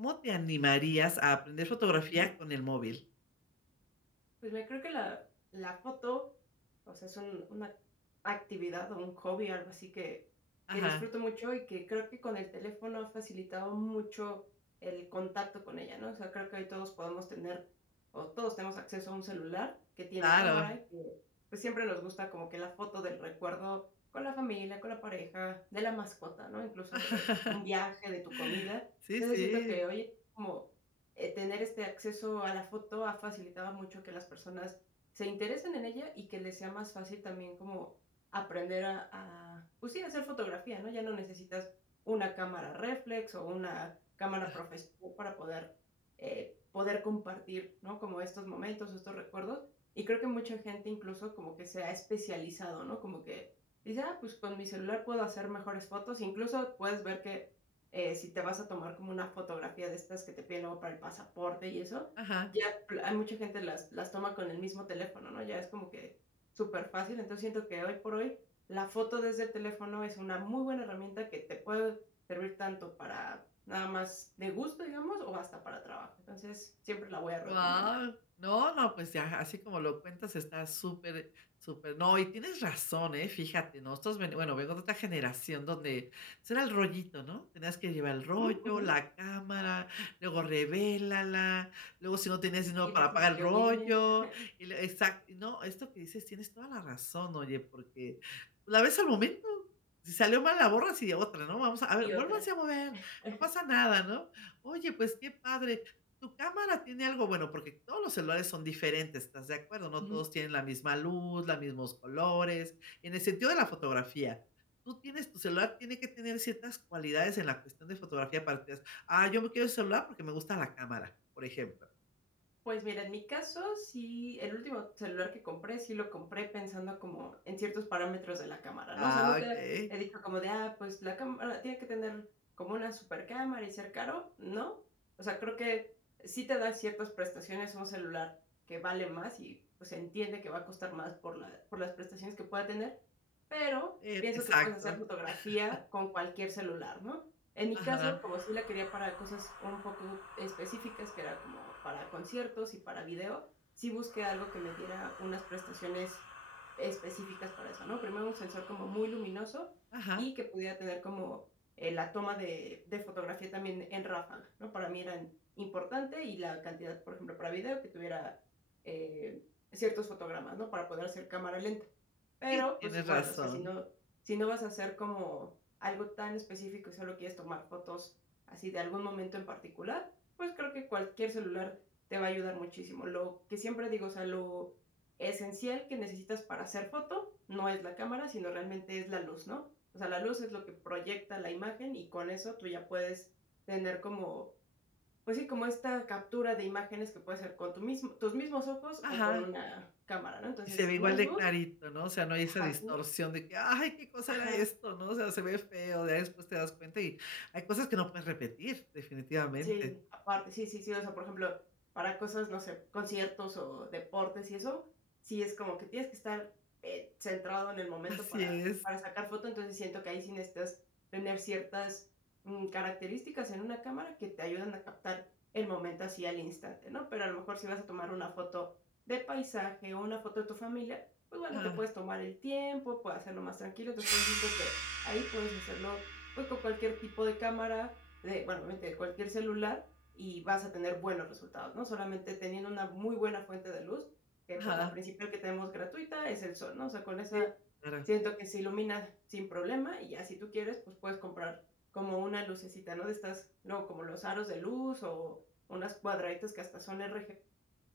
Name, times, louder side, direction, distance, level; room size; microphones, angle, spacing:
voice 1, 0.0-3.0 10.7-11.0 20.2-20.7 26.9-27.6 28.3-28.7 29.1-29.8 44.4-44.5 62.2-62.5 77.4-78.1 78.4-81.2 81.7-99.6 100.0-105.8 106.4-114.4 114.9-117.5 117.8-121.1 121.4-121.7 129.0-129.9 144.0-144.2 144.5-145.0 145.3-145.5 147.8-148.2 159.9-160.3 172.5-173.7 199.0-199.4 200.7-209.9 218.1-218.8 231.5-231.8 244.6-244.9 247.3-247.5 247.8-248.1, left 4 dB, 40° left, 0.7 m, -34 dB
voice 2, 4.4-5.2 5.5-6.2 6.9-7.7 8.2-10.2 10.7-14.4 14.8-17.6 18.1-19.7 20.0-21.1 21.5-23.8 24.1-28.8 29.2-30.0 30.4-30.6 31.2-34.7 35.1-37.9 38.3-41.6 42.1-43.9 44.2-45.7 46.2-46.4 46.7-49.6 50.0-53.4 53.8-57.4 57.9-60.2 60.5-62.0 62.5-66.1 66.6-68.3 68.7-71.4 71.7-71.9 72.3-73.4 73.7-77.9 88.4-88.9 92.8-93.9 94.2-94.3 102.0-102.4 102.9-103.4 110.0-110.2 122.7-129.6 129.9-132.2 132.6-134.7 135.2-135.8 136.2-138.3 138.7-139.5 139.8-142.9 143.5-143.9 144.2-147.2 147.6-153.4 153.8-156.2 156.8-159.6 160.2-161.4 161.8-165.3 165.6-168.3 168.8-169.4 169.7-171.8 172.4-173.8 174.3-175.5 175.8-178.1 178.5-180.0 180.4-181.7 182.1-184.6 185.2-187.2 187.5-189.6 189.9-190.6 190.8-193.2 193.7-194.5 195.3-201.4 202.5-203.0 204.3-204.6 209.6-210.0 210.3-211.5 212.0-214.8 215.3-216.5 216.8-218.6 218.8-220.7 221.1-222.0 222.4-224.8 225.0-225.2 225.5-228.6 229.1-231.0 231.3-234.7 235.0-236.0 236.4-237.9 238.2-239.8 240.2-244.0 244.5-247.5 248.0-250.8 251.0-251.6 251.9-255.3 255.7-257.3, left 1 dB, 10° left, 2.3 m, -40 dB
sound 1, 148.1-152.7 154.0-159.5, left 4 dB, 65° left, 1.8 m, -52 dB
sound 2, 234.0-239.2, right 6 dB, 35° right, 1.4 m, -40 dB
6.1 x 5.1 x 3.9 m
head